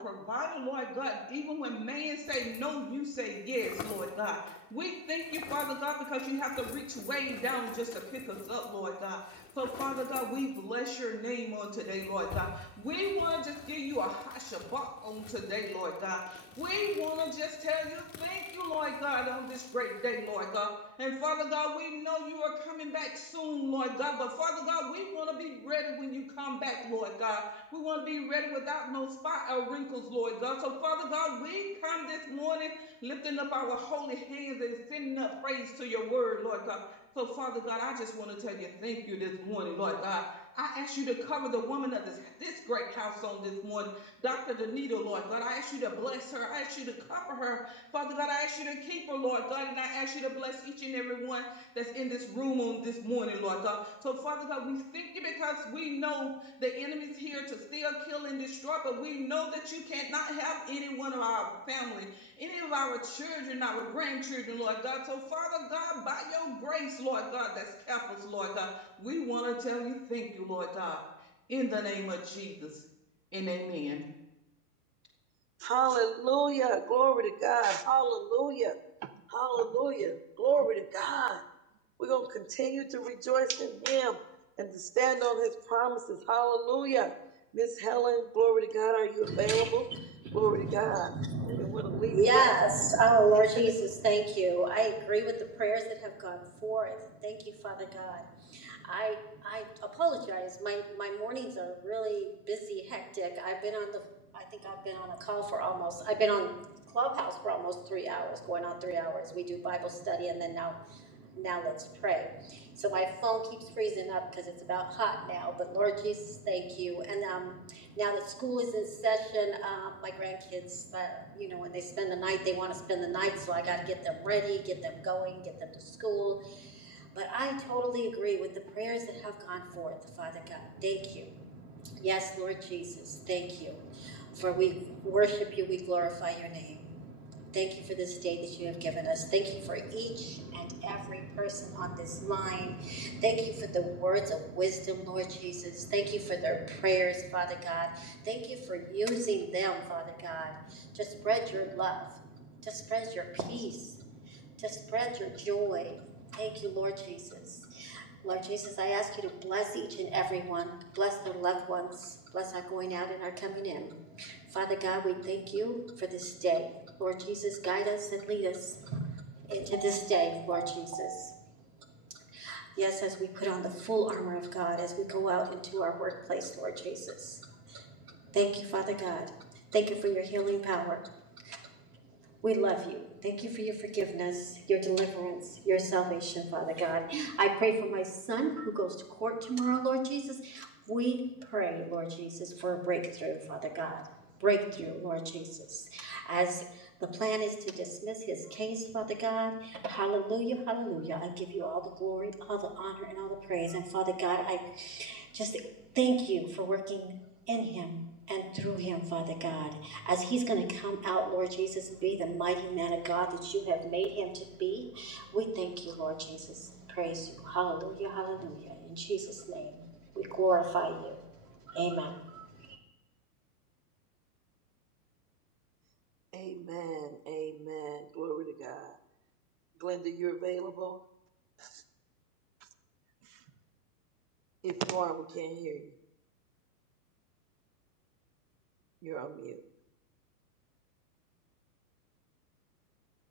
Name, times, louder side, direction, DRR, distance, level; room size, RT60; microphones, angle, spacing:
voice 1, 0.0-20.7 21.0-71.0 71.5-72.8 73.3-74.1, left 2 dB, 10° right, -2 dB, 1.8 m, -35 dB
sound 1, 2.2-2.8 3.1-11.0 11.2-11.3 11.6-20.6, left 6 dB, 20° left, 1.3 m, -49 dB
voice 2, 75.6-78.8 79.0-81.4 82.0-84.2 84.6-87.1 87.5-89.8 90.3-91.1 91.4-92.6 226.3-229.0 229.8-231.0 231.6-231.8 234.6-235.9 239.0-239.6, right 8 dB, 45° right, 13 dB, 0.9 m, -30 dB
voice 3, 89.2-90.0 90.2-104.0 104.3-171.4 172.3-181.1 181.4-181.6 182.2-194.0 194.4-205.6 205.9-207.1 207.5-219.9 220.1-221.2 221.5-222.8, right 3 dB, 70° right, 3 dB, 2.6 m, -33 dB
12.5 x 8.4 x 5.1 m, 0.87 s
hypercardioid pair, 140°, 48 cm